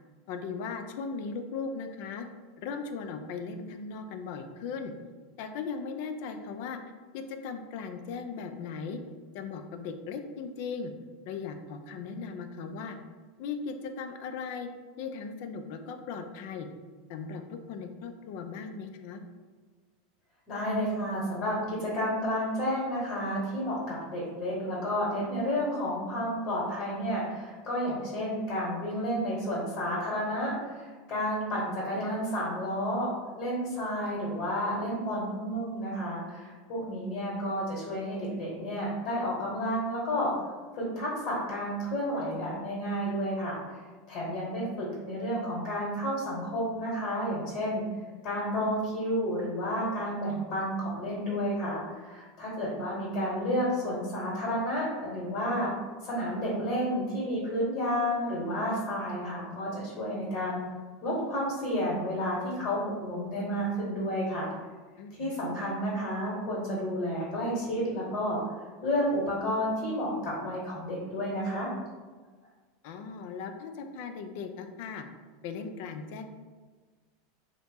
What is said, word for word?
พอดีว่าช่วงนี้ลูกๆนะคะเริ่มชวนออกไปเล่นข้างนอกกันบ่อยขึ้นแต่ก็ยังไม่แน่ใจค่ะว่ากิจกรรมกลางแจ้งแบบไหนจะเหมาะกับเด็กเล็กจริงๆเลยอยากขอคำแนะนำมาค่ะว่ามีกิจกรรมอะไรที่ทั้งสนุกแล้วก็ปลอดภัยสำหรับทุกคนในครอบครัวบ้างไหมคะได้เลยค่ะสำหรับกิจกรรมกลางแจ้งนะคะที่เหมาะกับเด็กเล็กแล้วก็เน้นในเรื่องของความปลอดภัยเนี่ยก็อย่างเช่นการวิ่งเล่นในสวนสาธารณะการปั่นจักรยานสามล้อเล่นทรายหรือว่าเล่นบอลนุ่มๆนะคะพวกนี้เนี่ยก็จะช่วยให้เด็กๆเนี่ยได้ออกกำลังแล้วก็ฝึกทักษะการเคลื่อนไหวแบบง่ายๆด้วยค่ะแถมยังได้ฝึกในเรื่องของการเข้าสังคมนะคะอย่างเช่น การรอคิวหรือว่าการแบ่งปันของเล่นด้วยค่ะถ้าเกิดว่ามีการเลือกสวนสาธารณะหรือว่าสนามเด็กเล่นที่มีพื้นยางหรือว่าทรายค่ะก็จะช่วยในการลดความเสี่ยงเวลาที่เขาหกล้มได้มากขึ้นด้วยค่ะที่สำคัญนะคะควรจะดูแลใกล้ชิดแล้วก็เลือกอุปกรณ์ที่เหมาะกับวัยของเด็กด้วยนะคะ อ๋อแล้วถ้าจะพาเด็กๆอะค่ะไปเล่นกลางแจ้ง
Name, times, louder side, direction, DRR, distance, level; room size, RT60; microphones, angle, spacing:
voice 1, 0.3-2.3 2.6-4.9 5.4-6.8 7.1-9.0 9.3-10.9 11.3-13.0 13.4-14.7 15.0-16.7 17.1-19.2 44.2-44.5 65.0-65.3 72.8-75.1 75.4-76.3, left 5 dB, 65° left, 6 dB, 0.3 m, -38 dB
voice 2, 20.5-33.1 33.4-40.3 40.7-43.6 44.1-47.8 48.2-55.7 56.0-60.6 61.0-64.5 65.2-68.4 68.8-71.7, equal, 45° left, -6 dB, 1.0 m, -31 dB
2.8 x 2.0 x 3.4 m, 1.4 s
supercardioid pair, 125°, 0 cm